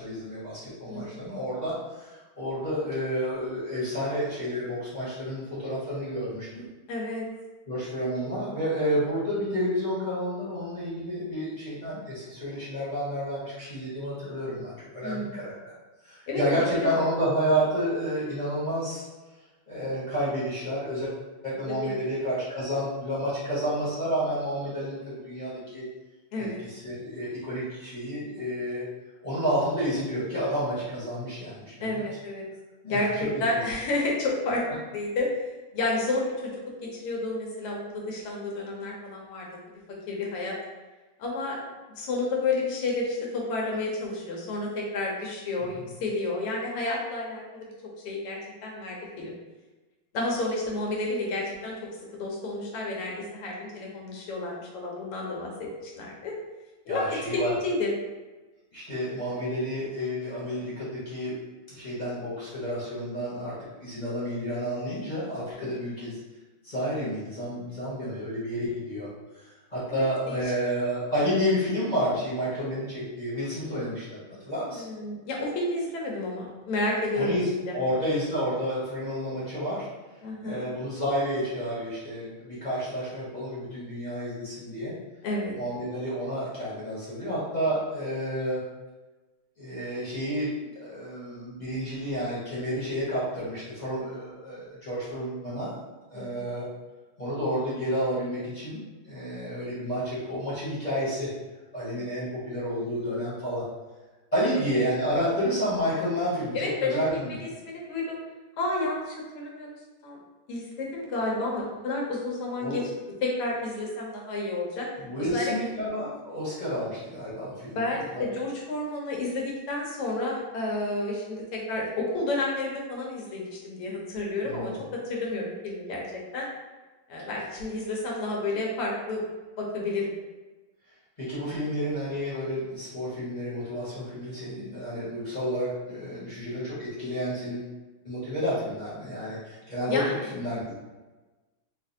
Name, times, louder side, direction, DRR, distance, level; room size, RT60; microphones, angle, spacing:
voice 1, 0.0-6.7 7.7-15.5 16.0-19.0 19.7-21.1 21.4-25.8 26.4-28.8 29.2-32.1 32.8-33.4 45.6-45.9 56.9-57.5 58.7-61.4 61.7-63.5 63.8-66.2 66.6-69.1 69.3-74.8 77.1-77.5 77.7-79.9 80.4-84.9 85.5-88.6 89.6-95.8 96.1-96.6 97.2-101.3 101.7-103.6 104.3-107.4 112.6-112.8 115.0-118.3 124.4-124.8 131.2-137.7 138.0-140.0 140.3-140.6, equal, 30° left, -10 dB, 0.9 m, -30 dB
voice 2, 0.9-1.2 6.9-7.3 15.0-15.5 16.3-16.9 21.8-21.9 26.3-26.6 31.8-32.4 32.9-34.6 34.9-35.3 35.7-36.5 36.8-39.5 40.1-40.5 41.2-41.6 42.0-47.7 48.1-49.3 50.1-51.7 52.1-56.3 56.9-57.0 57.3-57.9 69.9-70.5 74.7-77.4 77.7-77.8 80.2-80.6 85.2-85.5 96.1-96.5 101.9-102.0 104.4-104.6 106.5-108.2 108.6-109.7 110.0-110.2 110.5-112.8 113.2-114.9 115.2-115.5 117.8-126.5 127.1-129.2 129.6-130.1 139.9-140.3, left 2 dB, 90° left, -2 dB, 1.8 m, -31 dB
3.9 x 2.4 x 2.7 m, 1.2 s
omnidirectional pair, 2.4 m